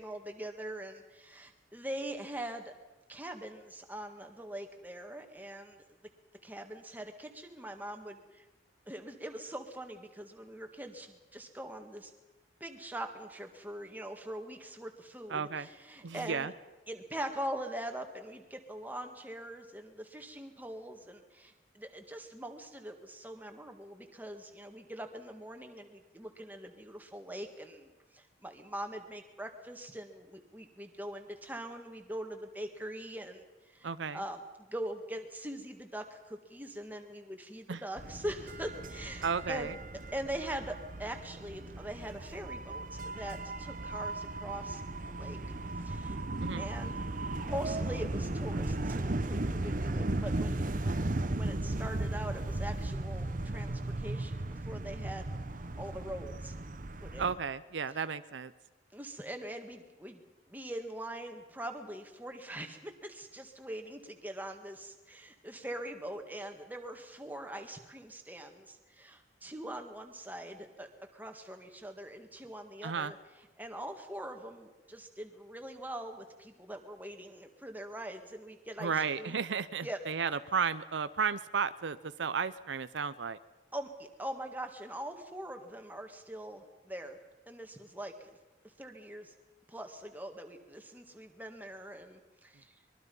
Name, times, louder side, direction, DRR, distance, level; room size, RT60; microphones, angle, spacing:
voice 1, 0.0-2.7 3.1-5.8 6.4-8.5 8.9-12.1 12.6-16.5 16.9-39.7 40.1-44.8 45.2-45.4 45.8-46.2 46.6-46.9 47.4-55.3 55.8-56.5 57.0-57.3 58.9-60.2 60.5-73.2 73.6-79.4 79.8-80.0 83.7-87.2 87.5-88.3 88.8-89.3 89.7-92.7, right 1 dB, 10° right, 4 dB, 1.8 m, -42 dB
voice 2, 15.3-15.7 16.0-16.5 33.8-34.2 37.7-37.8 39.2-39.7 46.4-46.7 57.2-58.5 72.8-73.1 78.8-83.4, right 6 dB, 80° right, 14 dB, 0.6 m, -33 dB
sound 1, 38.0-57.3, right 2 dB, 45° right, 0.9 m, -36 dB
24.0 x 22.0 x 5.5 m, 1.1 s
head